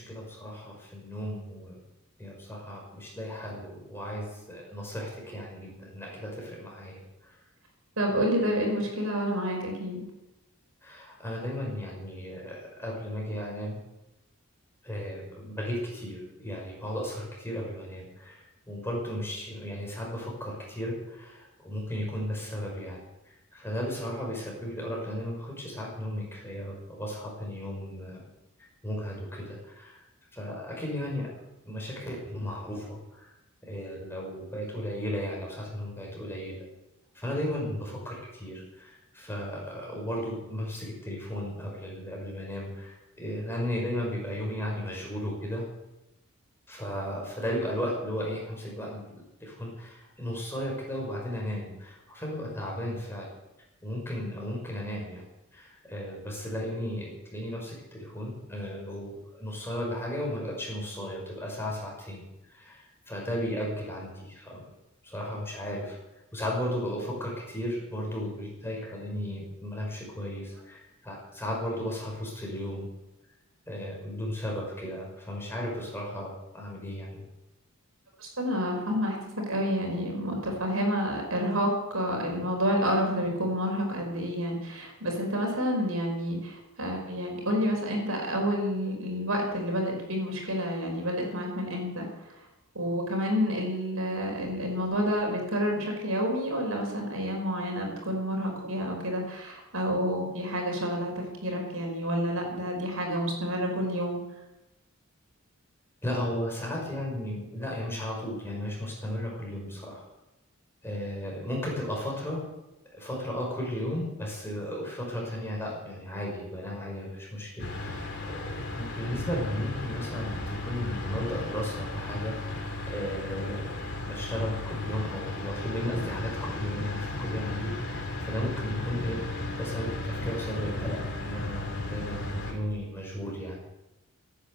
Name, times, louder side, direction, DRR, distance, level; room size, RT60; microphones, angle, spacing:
voice 1, 0.0-1.8 2.2-7.4 10.8-13.8 14.8-23.0 23.3-28.2 28.8-30.0 30.3-31.3 31.6-33.3 33.6-36.6 37.1-45.6 46.7-53.3 53.8-55.2 55.5-64.6 65.0-66.0 66.3-72.9 73.7-77.2 106.0-110.0 110.8-112.4 112.9-123.7 124.1-129.3 129.6-133.7, left 1 dB, 10° left, -2 dB, 5.6 m, -35 dB
voice 2, 8.0-10.0 78.2-79.2 79.5-92.1 92.7-104.2, equal, 75° right, 1 dB, 5.6 m, -29 dB
sound 1, 117.6-132.5, left 2 dB, 50° left, 3.5 m, -35 dB
17.0 x 10.5 x 8.3 m, 0.96 s
head